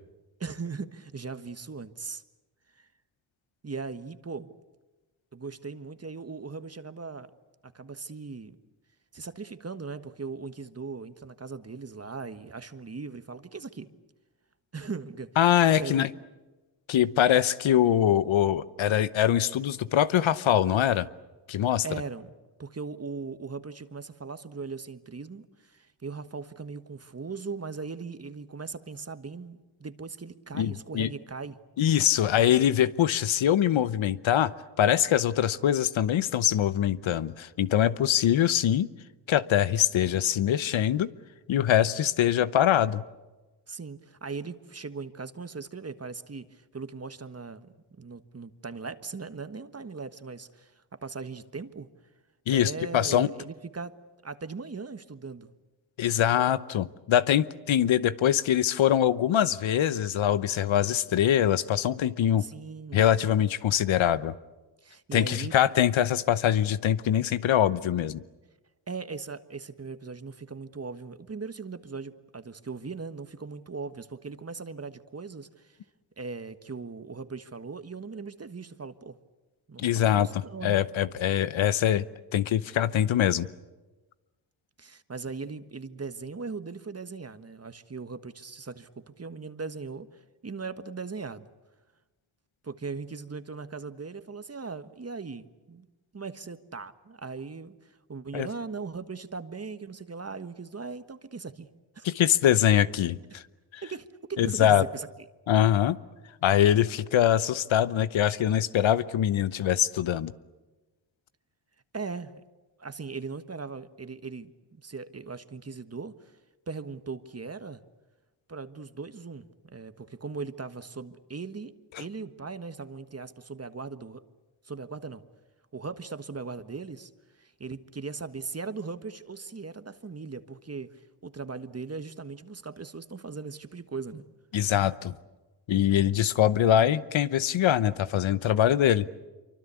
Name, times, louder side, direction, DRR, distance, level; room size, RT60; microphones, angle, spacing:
voice 1, 0.4-2.2 2.8-2.9 3.6-4.5 5.3-7.3 7.6-8.6 9.1-13.9 14.7-15.3 15.8-16.0 21.8-22.3 22.6-31.6 43.7-51.9 52.5-53.9 54.2-55.5 62.4-63.0 64.8-65.5 68.9-75.8 76.2-79.2 79.7-80.8 84.8-91.5 92.6-95.9 96.1-101.7 101.9-102.1 103.3-103.4 103.8-105.1 111.9-112.4 112.8-116.2 116.7-117.8 118.5-124.2 124.6-125.2 125.7-127.1 127.4-134.3, right 4 dB, 30° right, 11 dB, 1.4 m, -39 dB
voice 2, 15.4-16.1 16.9-21.1 21.5-22.0 30.6-31.1 31.8-38.9 39.3-41.1 41.5-43.0 52.5-53.3 56.0-62.5 62.9-64.3 65.1-68.2 79.8-82.1 82.3-83.5 98.3-98.5 102.0-103.4 103.7-103.8 104.4-104.8 105.5-106.0 106.4-110.3 134.5-135.1 135.7-139.1, left 10 dB, 80° left, 15 dB, 0.9 m, -23 dB
25.5 x 24.0 x 8.4 m, 1.2 s
cardioid pair, 65°, 46 cm